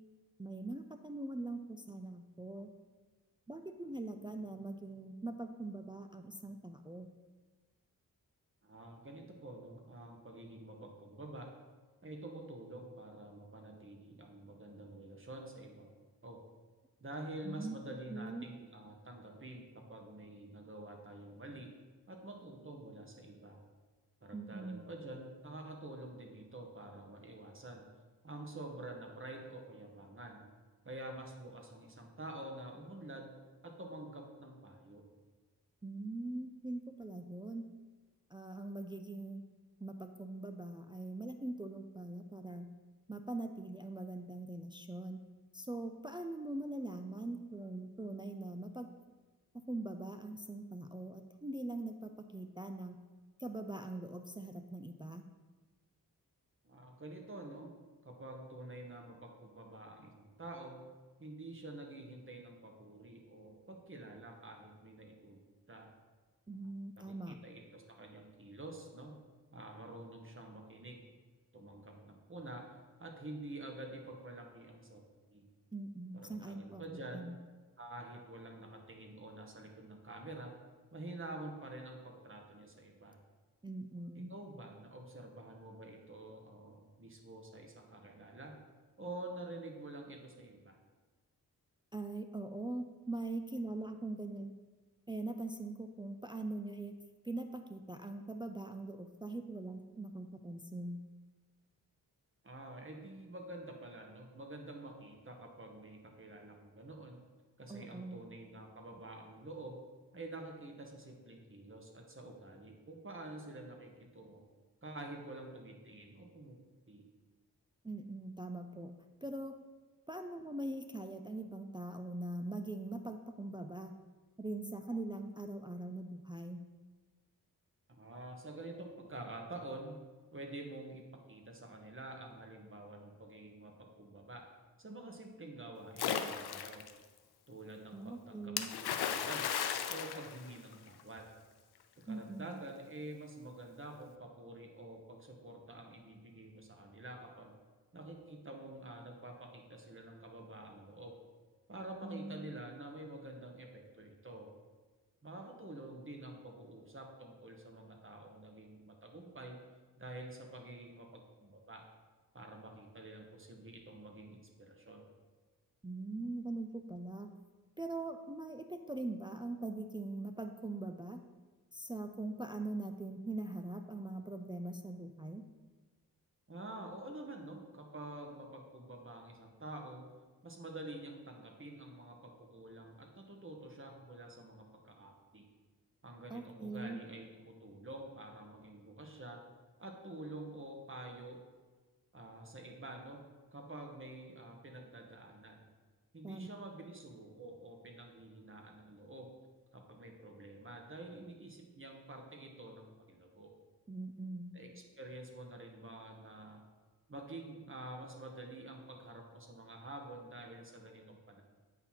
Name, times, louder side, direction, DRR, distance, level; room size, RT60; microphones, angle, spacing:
voice 1, 0.4-2.7 3.5-7.1 17.4-17.8 18.1-18.4 24.3-24.8 35.8-37.7 38.3-39.4 39.8-42.7 43.1-45.2 45.5-48.9 49.5-53.0 53.4-55.2 66.5-67.4 75.7-76.8 77.1-77.3 83.6-84.3 91.9-94.5 95.1-96.9 97.2-101.0 107.7-108.2 117.8-118.9 119.2-119.6 120.1-123.9 124.4-126.6 137.9-138.7 142.1-142.6 152.0-152.6 165.8-167.3 167.8-171.2 171.7-175.4 186.3-187.0 196.2-196.5 203.9-204.6, right 2 dB, 15° right, 6 dB, 0.4 m, -42 dB
voice 2, 8.6-11.5 12.0-15.9 16.2-16.4 17.0-21.7 22.1-23.6 24.2-27.9 28.2-30.5 30.8-33.3 33.6-35.0 56.6-57.7 58.0-60.8 61.2-65.4 65.7-65.9 67.0-69.2 69.5-71.0 71.5-75.0 75.3-75.5 76.1-77.3 77.8-80.5 80.9-83.2 84.1-88.6 89.0-90.8 102.4-107.2 107.6-109.8 110.1-114.4 114.8-116.6 116.9-117.1 127.9-130.0 130.3-134.5 134.8-136.9 137.5-139.6 139.9-141.3 142.0-147.5 147.9-151.1 151.7-154.5 155.2-159.6 160.0-161.8 162.3-165.1 176.5-180.1 180.4-185.5 186.0-189.4 189.8-191.4 192.1-193.2 193.5-195.6 196.1-199.3 199.7-203.5 204.5-206.6 207.1-211.4, right 2 dB, 35° right, 2 dB, 1.3 m, -48 dB
Splash splatter, 136.0-136.9 138.6-141.0, left 8 dB, 85° left, 0.5 m, -36 dB
8.2 x 2.9 x 5.7 m, 1.3 s
cardioid pair, 50°, 38 cm